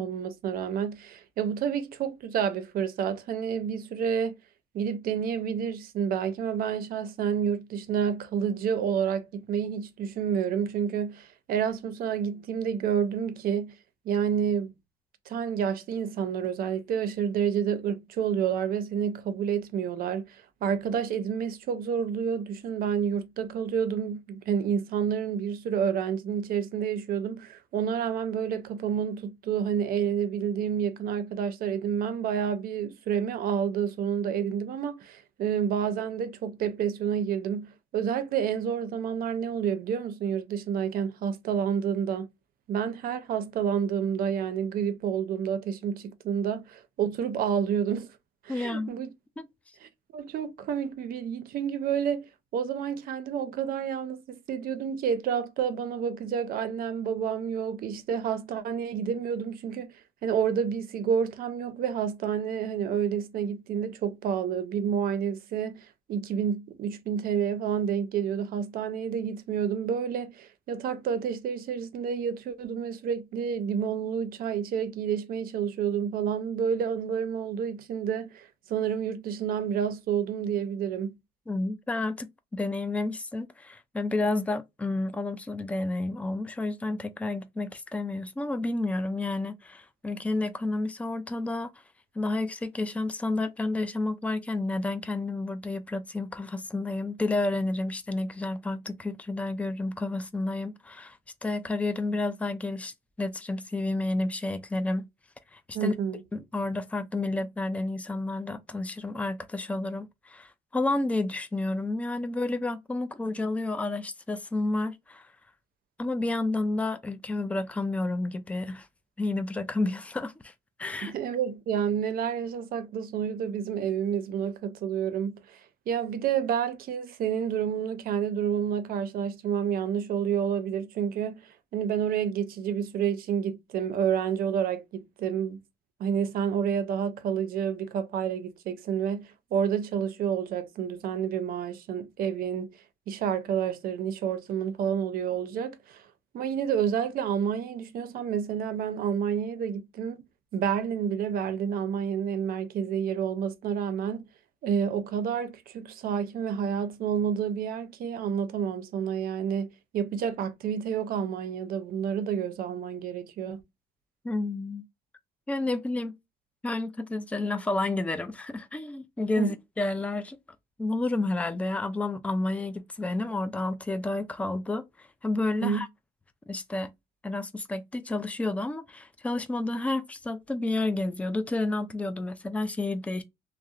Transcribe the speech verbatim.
olmamasına rağmen. Ya bu tabii ki çok güzel bir fırsat. Hani bir süre gidip deneyebilirsin belki ama ben şahsen yurt dışına kalıcı olarak gitmeyi hiç düşünmüyorum. Çünkü Erasmus'a gittiğimde gördüm ki yani bir tane yaşlı insanlar özellikle aşırı derecede ırkçı oluyorlar ve seni kabul etmiyorlar. Arkadaş edinmesi çok zor oluyor. Düşün, ben yurtta kalıyordum. Yani insanların bir sürü öğrencinin içerisinde yaşıyordum. Ona rağmen böyle kafamın tuttuğu, hani eğlenebildiğim yakın arkadaşlar edinmem bayağı bir süremi aldı. Sonunda edindim ama e, bazen de çok depresyona girdim. Özellikle en zor zamanlar ne oluyor biliyor musun yurt dışındayken? Hastalandığında. Ben her hastalandığımda, yani grip olduğumda, ateşim çıktığında oturup ağlıyordum. Ya. Bu o çok komik bir bilgi. Çünkü böyle o zaman kendimi o kadar yalnız hissediyordum ki etrafta bana bakacak annem babam yok. İşte hastaneye gidemiyordum çünkü hani orada bir sigortam yok ve hastane hani öylesine gittiğinde çok pahalı. Bir muayenesi iki bin üç bin T L'ye falan denk geliyordu. Hastaneye de gitmiyordum. Böyle yatakta ateşler içerisinde yatıyordum ve sürekli limonlu çay içerek iyileşmeye çalışıyordum falan. Böyle anılarım olduğu için de sanırım yurt dışından biraz soğudum diyebilirim. Hı, sen artık deneyimlemişsin ve biraz da ım, olumsuz bir deneyim olmuş. O yüzden tekrar gitmek istemiyorsun ama bilmiyorum yani ülkenin ekonomisi ortada. Daha yüksek yaşam standartlarında yaşamak varken neden kendimi burada yıpratayım kafasındayım. Dil öğrenirim işte ne güzel farklı kültürler görürüm kafasındayım. İşte kariyerimi biraz daha geliştiririm, C V'me yeni bir şey eklerim. Hı İşte ne hı. bileyim, orada farklı milletlerden insanlarla tanışırım, arkadaş olurum falan diye düşünüyorum. Yani böyle bir aklımı kurcalıyor, araştırasım var. Ama bir yandan da ülkemi bırakamıyorum gibi. Yine bırakamıyorsam. Evet, yani neler yaşasak da sonuçta bizim evimiz, buna katılıyorum. Ya bir de belki senin durumunu kendi durumumla karşılaştırmam yanlış oluyor olabilir. Çünkü hani ben oraya geçici bir süre için gittim. Öğrenci olarak gittim. Hani sen oraya daha kalıcı bir kafayla gideceksin ve orada çalışıyor olacaksın. Düzenli bir maaşın, evin, iş arkadaşların, iş ortamın falan oluyor olacak. Ama yine de özellikle Almanya'yı düşünüyorsam, mesela ben Almanya'ya da gittim. Berlin bile, Berlin Almanya'nın en merkezi yeri olmasına rağmen e, o kadar küçük, sakin ve hayatın olmadığı bir yer ki anlatamam sana. Yani yapacak aktivite yok Almanya'da. Bunları da göze alman gerekiyor. Hmm. Ya ne bileyim. Yani katedraline falan giderim. Gezecek yerler bulurum herhalde ya. Ablam Almanya'ya gitti benim. Orada altı yedi ay kaldı. Ya böyle Hı. işte Erasmus'la gitti çalışıyordu ama çalışmadığı her fırsatta bir yer geziyordu. Tren atlıyordu mesela şehir değiştirdi.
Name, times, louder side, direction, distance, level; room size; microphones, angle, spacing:
voice 1, 0.0-4.4 4.7-13.7 14.0-14.7 15.3-42.3 42.7-48.1 48.4-49.1 49.8-59.9 60.2-81.2 105.7-106.2 121.0-125.6 125.9-135.6 136.0-142.8 143.1-146.0 146.3-150.2 150.5-154.2 154.6-163.6 169.4-169.5 175.6-175.8, right 8 dB, 60° right, 0.5 m, -29 dB
voice 2, 48.5-48.9 81.5-91.7 92.2-105.0 105.5-105.9 106.3-115.3 116.0-118.9 119.2-120.5 120.8-121.1 164.2-164.8 165.5-166.1 166.6-170.4 170.8-175.9 176.5-176.9 177.2-183.2, left 2 dB, 10° left, 0.3 m, -30 dB
2.7 x 2.0 x 2.3 m
cardioid pair, 110°, 17 cm